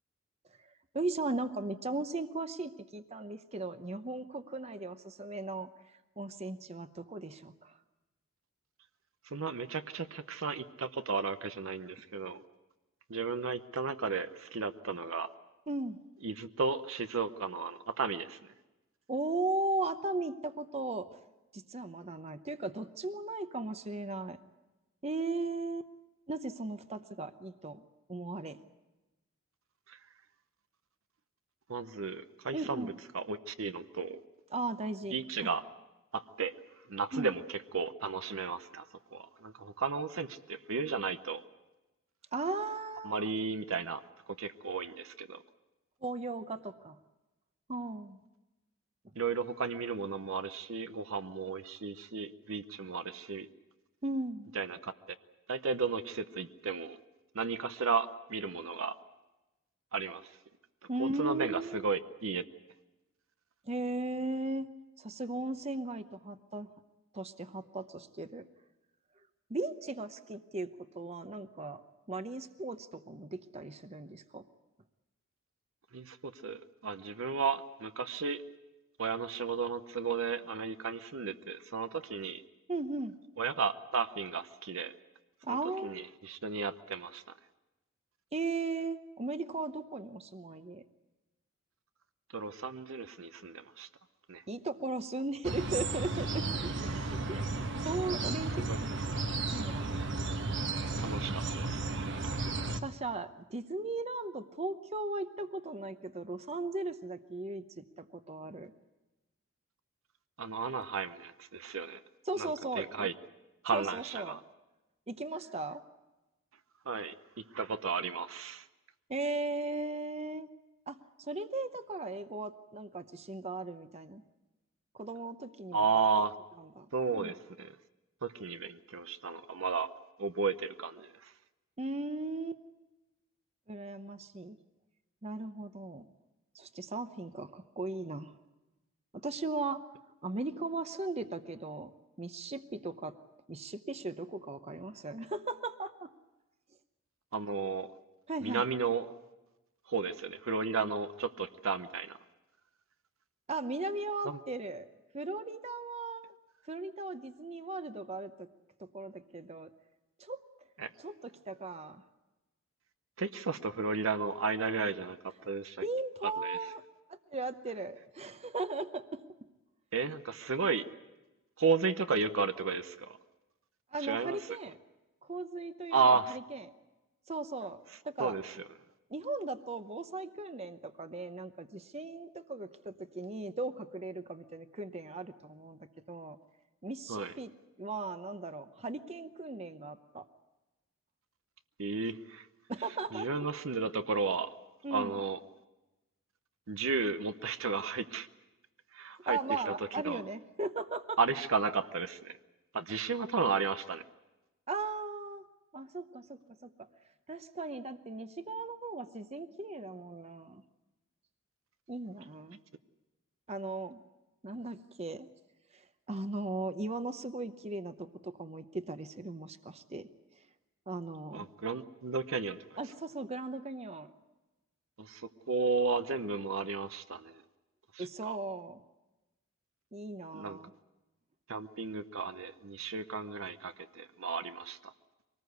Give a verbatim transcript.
ルイさんはなんかめっちゃ温泉詳しいって聞いたんですけど、日本国内でおすすめの温泉地はどこでしょうか？そんなめちゃくちゃたくさん行ったことあるわけじゃないんですけど、自分が行った中で好きだったのが、うん。伊豆と静岡のあの熱海ですね。おー、熱海行ったこと、実はまだない。というか、どっちもないかもしれない。えー、なぜそのふたつがいいと思われ？まず、海うんうん。産物が美味しいのと、ああ、大事。はい。ビーチがあって、夏でうん。も結構楽しめますね、あそこは。なんか他の温泉地って冬じゃないとああんまあ、りみたいなとこ結構多いんですけど、紅葉画とか。うん。いろいろ他に見るものもあるし、ご飯も美味しいし、ビーチもあるし、うん。みたいな感じで、だいたいどの季節行っても何かしら見るものがありますし、う交通の便がーん。すごいいいです。へえ、さすが温泉街と発達として発達してる。ビーチが好きっていうことは、なんか、マリンスポーツとかもできたりするんですか？マリンスポーツ、あ、自分は昔、親の仕事の都合でアメリカに住んでて、その時にうんうん。親がサーフィンが好きで、そあの時にあ、一緒にやってましたね。ええ、アメリカはどこにお住まいで？と、ロサンゼルスに住んでましたね。いいところ住んでる。そう、オリンピック。うん。楽しかったです。私はディズニーランド、東京は行ったことないけど、ロサンゼルスだけ唯一行ったことある。あの、アナハイムのやつですよね。そうなんかそうそう、いでかい観そうそう覧車が。そう。行きました？はい、行ったことあります。ええ、あ、それでだから英語はなんか自信があるみたいな。子供の時に学ばれああ、てたんだ。うん。そうですね。時に勉強したのがまだ覚えてる感じです。うーん、羨ましい。なるほど。そしてサーフィンか、かっこいいな。私はアメリカは住んでたけど、ミシシッピとか、ミシシッピ州どこかわかります？はあの、いはい。南の方ですよね。フロリダのちょっと北みたいな。あ、南は合なんってる。フロリダは、フロリダはディズニーワールドがあると、ところだけど、ちょ、え、ちょっと北か。テキサスとフロリダの間ぐらいじゃなかったでしたっけ？ピンポわかんないです。ーン合ってる合ってる。え、なんかすごい洪水とかよくあるとかですか？あの、ハ違います？リケーン。洪水というよりはああ、ハリケーン。そうそう。だから、そうですよね。日本だと防災訓練とかで、なんか地震とかが来た時にどう隠れるかみたいな訓練あると思うんだけど、ミシシッはい。ピはなんだろう、ハリケーン訓練があった。ええ、自分の住んでたところは、うん。あの、銃持った人が入って、入あ、ってきたまあ、あ時の、るよね。あれしかなかったですね。あ、地震は多分ありましたね。ああ、あ、そっかそっかそっか。確かに、だって西側の方が自然綺麗だもんな。いいな。あの、なんだっけ。あの、岩のすごい綺麗なとことかも行ってたりする、もしかして。ああ、の、グランドキャニオンとかであ、すか？そうそう、グランドキャニオン。あそこは全部回りましたね。確か。嘘。いいなんか、な。キャンピングカーでにしゅうかんぐらいかけて回りました。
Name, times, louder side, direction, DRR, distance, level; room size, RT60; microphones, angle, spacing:
voice 1, 0.6-5.7 6.2-7.8 15.7-16.0 19.1-21.1 21.5-24.4 25.0-25.9 26.3-28.6 32.5-32.9 34.5-35.5 37.1-37.3 42.3-43.2 46.0-47.0 47.7-48.2 54.0-54.5 60.9-61.9 63.6-64.7 65.0-66.7 67.1-68.5 69.5-71.8 72.1-74.5 82.7-83.1 85.4-86.1 88.3-90.8 94.5-97.5 97.8-98.7 99.5-99.9 102.8-108.7 112.3-113.1 113.7-114.4 115.1-115.8 119.1-120.5 120.9-124.2 125.0-125.8 126.6-126.9 127.1-127.3 131.8-132.6 133.7-134.6 135.2-136.0 136.5-138.3 139.1-139.9 140.2-141.9 142.2-143.1 143.5-146.1 148.3-148.6 153.5-154.9 155.1-156.3 156.7-158.5 158.8-159.7 160.2-160.4 161.0-162.0 165.8-166.8 167.1-169.2 173.9-174.8 175.3-176.6 177.3-178.3 179.1-185.8 186.1-186.4 186.8-187.5 187.8-190.3 192.7-193.3 194.8-195.2 199.3-201.2 204.7-205.4 205.7-206.4 206.8-206.9 207.3-210.6 211.9-212.6 213.5-214.0 214.4-215.3 215.7-220.1 220.9-221.5 222.8-224.1 228.0-228.8 229.9-230.7, right 2 dB, 30° right, 11 dB, 0.8 m, -37 dB
voice 2, 9.3-12.4 13.1-15.3 16.2-18.4 29.9-30.0 31.7-32.9 33.1-34.2 35.1-35.6 36.1-36.5 36.9-37.4 37.7-38.8 39.1-41.4 43.0-44.0 44.4-45.4 49.2-53.5 54.5-55.2 55.5-57.0 57.3-58.9 59.9-60.2 61.0-62.4 75.9-78.4 79.0-82.4 83.4-84.9 85.5-87.2 92.3-93.9 94.3-94.4 98.7-98.8 101.0-102.0 110.4-112.0 112.4-113.1 113.6-114.4 116.9-118.6 125.7-126.3 126.9-127.7 128.2-129.9 130.2-131.1 147.3-147.9 148.4-149.1 149.9-152.2 154.2-154.4 160.8-160.9 163.2-165.2 165.5-165.8 166.4-166.6 169.9-170.8 171.6-173.2 174.0-174.4 175.9-176.4 178.2-178.6 187.1-187.3 191.8-192.5 193.1-194.5 194.9-195.4 196.7-198.3 198.9-199.4 199.7-199.8 200.0-200.2 201.2-202.3 202.7-204.0 221.3-222.8 225.0-227.4 227.9-228.4 230.3-230.6 231.5-234.9, right 5 dB, 80° right, 12 dB, 0.8 m, -33 dB
sound 1, 95.4-102.8, right 2 dB, 60° right, 1.2 m, -34 dB
24.0 x 19.0 x 8.0 m, 1.0 s
head